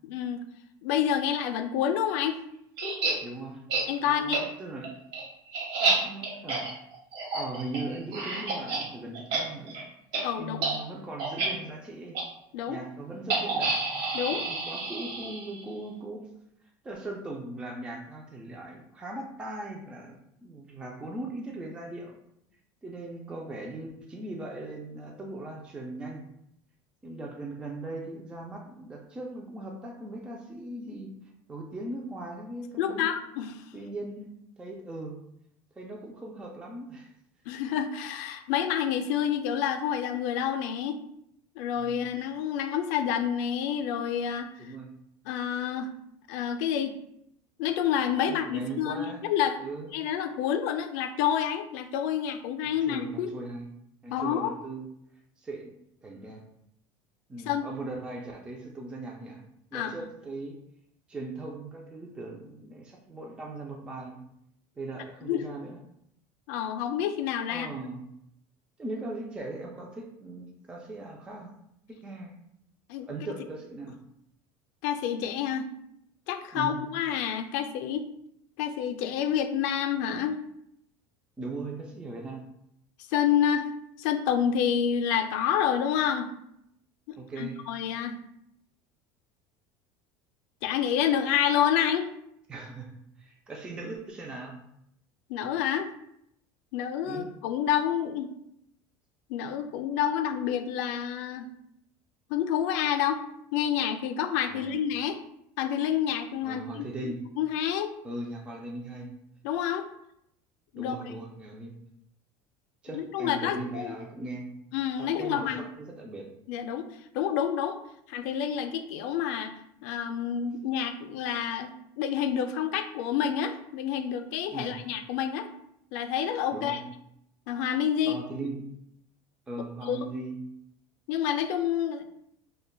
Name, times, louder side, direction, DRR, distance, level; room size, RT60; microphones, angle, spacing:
voice 1, 0.0-0.4 0.8-2.4 3.9-4.4 10.2-10.7 12.5-12.8 14.1-14.5 32.8-33.6 37.5-41.0 41.6-44.7 45.3-45.9 46.3-47.0 47.6-49.5 49.9-53.3 54.1-54.5 57.5-57.7 59.7-59.9 65.3-65.4 66.5-67.7 72.9-73.1 74.8-75.7 76.3-78.1 78.6-80.4 83.1-83.7 84.0-86.3 87.4-88.2 90.6-92.1 95.3-95.9 96.7-98.3 99.3-101.5 102.3-103.2 103.5-105.2 105.6-106.8 107.4-107.9 109.4-109.9 110.7-111.0 112.9-113.9 114.7-115.6 116.5-116.9 117.1-117.8 118.1-119.5 119.8-125.5 125.9-126.8 127.5-128.2 129.9-130.0 131.1-132.0, left 9 dB, 75° left, 7 dB, 0.4 m, -28 dB
sound 1, 2.8-3.1 3.7-3.8 4.3-4.4 4.8-8.8 9.1-9.4 9.7-9.8 10.1-10.2 10.6-10.8 11.2-11.5 12.1-12.2 13.3-15.6, right 3 dB, 60° right, 0.9 m, -29 dB
voice 2, 3.2-3.6 4.0-4.9 6.0-6.6 7.3-9.8 10.4-12.2 12.7-13.9 14.3-16.3 16.8-20.2 20.4-22.2 22.8-26.2 27.0-31.1 31.5-33.1 33.7-34.3 34.6-35.2 35.8-37.1 41.8-42.0 44.6-44.9 48.3-49.2 49.5-49.9 52.8-53.7 54.0-54.9 55.4-55.7 56.0-56.4 57.3-59.4 59.7-60.6 61.1-64.2 64.8-65.8 67.5-68.0 68.8-71.5 71.9-72.3 73.1-74.0 76.5-76.8 81.4-82.5 87.2-87.6 92.5-94.6 97.0-97.3 104.5-104.8 106.4-107.2 108.0-109.1 110.8-111.7 112.8-114.4 115.0-116.3 124.5-124.8 126.5-126.8 128.0-128.6 129.5-130.4, right 2 dB, 10° right, 0 dB, 0.3 m, -39 dB
4.9 x 2.2 x 2.2 m, 0.76 s
cardioid pair, 160°, 9 cm